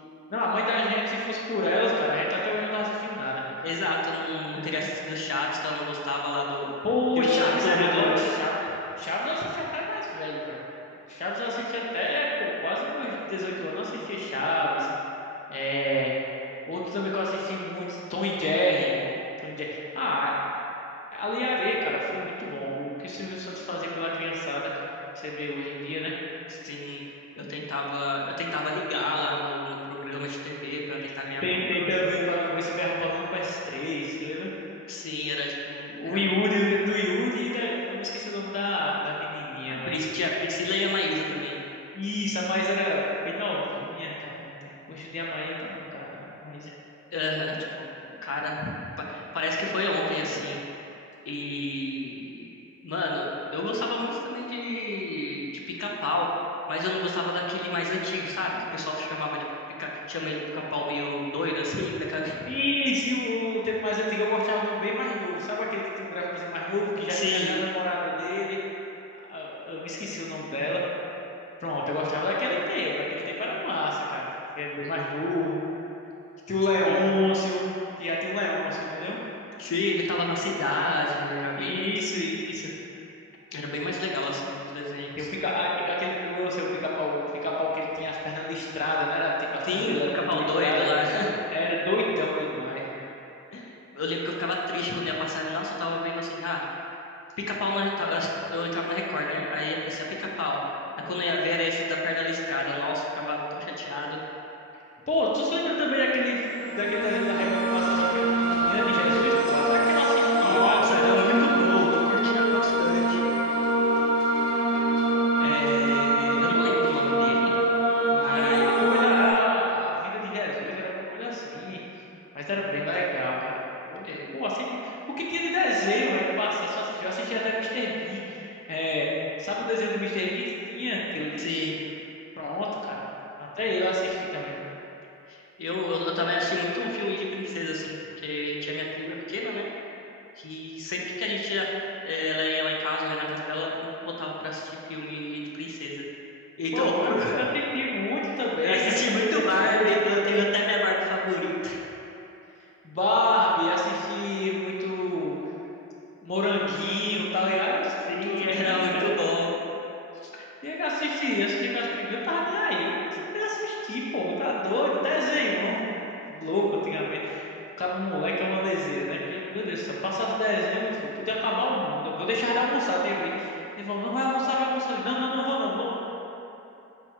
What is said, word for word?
Não, a mãe da gente, se fosse por elas, cara, a gente até hoje não tava assistindo nada. Exato, não teria assistido Chaves, então eu gostava lá do... Pô, Chaves é melhor. Chaves eu assisti até mais velho, cara. Chaves eu assisti até, pô, quase com dezoito anos, eu assisti Chaves. É... Outro também que eu assisti muito, Tom e Jerry. Tom e Jerry. Ah, ali a ver, cara, foi muito bom. O que o Silvio Santos fazia pela criançada, você vê hoje em dia, né? Sim, eu tentava, eu tentava ligar lá no, no programa de T V pra tentar ganhar. Tentei também pra ver se ganhava um P S três, lembra? Sim, era tipo... O Yuri, do Yuri e da... eu não esqueci o nome da, da menininha. Por isso tinha a Priscila e a Maísa também. Isso, a Maísa era bem novinha, então. Hoje em dia a Maísa tá com cara. Aham, tipo, cara, parece que foi ontem assim. E... Mano, eu gostava muito também de, de Pica-Pau, mas eu não gostava daquele mais antigo, sabe? Que o pessoal chamava de pica, chama ele de Pica-Pau meio doido assim, daquela... Isso, o tempo mais antigo eu gostava bem mais novo, sabe aquele que tem um gráfico mais novo, que já tinha a namorada dele, eu me esqueci o nome dela. Pronto, eu gostava daquele tempo, aquele tempo era massa, cara, que era bem mais novo, que tinha o Leôncio, que já tinha o Leôncio, entendeu? Sim, ele tava na cidade, né? Isso, isso. Era bem mais legal assim, o desenho. Eu fica, aquele que você, o Pica-Pau, o Pica-Pau que ele tinha as pernas listradas, não era? Tipo, sim, o Pica-Pau doido lá. Era doidão demais. Eu lembro que eu ficava triste quando ia passar, nossa, eu tava vendo assim, ah, Pica-Pau não entrava, eu entrava no Record, né? Aí esse é Pica-Pau. Aí quando eu ia ver era esse da perna listrada, nossa, eu ficava tão chateado. Pô, tu se lembra também daquele, daquele desenho da Record que passava aqui? Grande Jesus, pô, até que eu assisti. Nossa, era muito novo, eu curtia bastante. É, eu não lembro o nome dele. Mas a vida de Jesus era uma coisa assim. Mas era bem legal, cara. Pô, assim, o que tinha de desenho, eu passei, só assisti, eu assisti até mister Bean. É, sabe o desenho do mister Bean que tinha? Aquele de... Pronto, cara. Até eu assisti também. Eu, eu, eu também assisti muito um filme de princesa, assim, porque tinha minha filha pequena, né? Que sempre que a gente ia, ela ia lá em casa, ia na casa dela, botava pra assistir filme de princesa. Então, pô, eu assisti muito também. Eu assisti muito Barbie, eu tenho até minha Barbie favorita. Barbie, assisti muito Moranguinho, tá ligado? Sim, era muito bom. Tinha que assistir, assisti com as primeiras, eu tava nem aí. Assistir, pô, tá doido, desenho, não? Louco antigamente. Ficava um moleque, é uma desenho, né? Meu Deus, se eu passasse desenho, eu podia acabar o mundo. Eu vou deixar de almoçar, tem vez. Ele falou, não vai almoçar, vai almoçar. Não, não, não vou, não, vou.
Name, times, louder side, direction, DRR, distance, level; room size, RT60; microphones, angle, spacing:
voice 1, 0.3-3.4 4.6-4.9 6.8-8.6 9.0-10.6 11.1-14.9 15.5-16.1 16.7-19.1 19.4-20.4 21.1-24.9 25.2-26.1 31.0-31.1 31.4-34.5 36.0-40.1 41.9-46.7 62.5-68.6 69.3-70.8 71.6-74.3 74.6-75.6 76.5-77.6 78.0-79.2 81.6-82.7 85.0-90.9 91.5-92.9 105.1-106.5 106.7-110.8 118.4-121.8 122.3-123.6 123.9-124.1 124.3-131.5 132.4-133.0 133.4-134.6 146.7-148.8 149.1-149.3 149.6-149.9 150.2-150.4 152.8-155.4 156.2-159.1 160.2-160.3 160.6-167.5 167.8-175.9, left 1 dB, 35° left, -3 dB, 0.5 m, -28 dB
voice 2, 3.6-6.7 7.2-8.1 26.5-27.0 27.4-32.0 34.9-36.3 39.7-41.6 46.7-46.8 47.1-47.8 48.2-48.7 49.1-50.6 51.3-52.6 52.8-56.3 56.7-59.4 59.8-62.3 67.1-67.7 69.9-70.0 74.8-74.9 76.9-77.0 79.6-81.9 83.5-85.3 89.6-91.4 93.5-96.6 97.5-100.6 101.0-104.2 110.3-113.2 115.4-117.6 118.1-118.7 124.0-124.3 131.4-131.8 135.3-138.0 138.2-139.7 140.4-141.7 142.0-146.0 146.6-147.4 148.6-151.8 158.1-159.5, left 2 dB, 90° left, -1 dB, 0.5 m, -29 dB
sound 1, 106.4-119.3, right 1 dB, 55° left, 1.0 m, -24 dB
4.4 x 2.3 x 4.3 m, 2.8 s
head